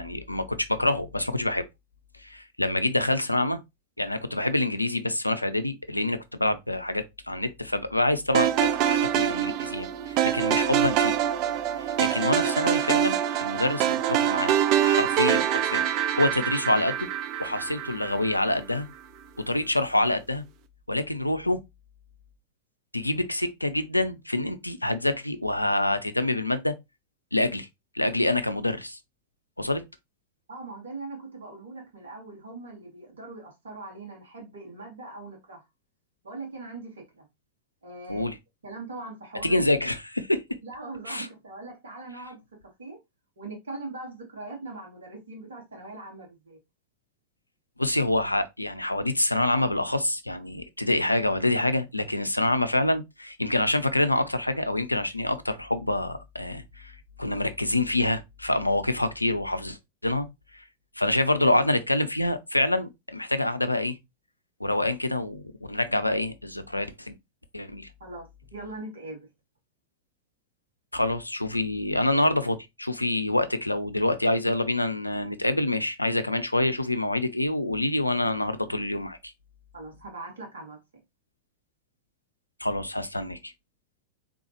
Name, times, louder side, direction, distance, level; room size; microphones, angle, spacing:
voice 1, 0.0-1.7 2.2-3.6 4.0-11.2 11.8-14.6 14.8-17.1 17.4-18.9 19.4-20.4 20.9-21.6 22.9-26.7 27.3-27.7 27.9-29.0 29.6-29.8 38.1-38.3 39.4-40.4 41.1-41.3 47.8-56.9 57.2-59.8 60.0-60.3 60.5-60.6 61.0-64.0 64.6-65.4 65.7-67.1 67.5-67.9 70.9-79.3 82.6-83.5, left 1 dB, 85° left, 0.5 m, -26 dB
sound 1, 8.3-18.6, right 10 dB, 40° right, 0.5 m, -25 dB
voice 2, 30.5-35.6 36.2-37.3 37.8-38.3 38.6-39.7 40.6-43.0 43.4-46.6 68.0-69.3 79.7-80.8, right 2 dB, 70° right, 2.0 m, -41 dB
3.8 x 3.6 x 3.0 m
figure-of-eight pair, 90°, 0 cm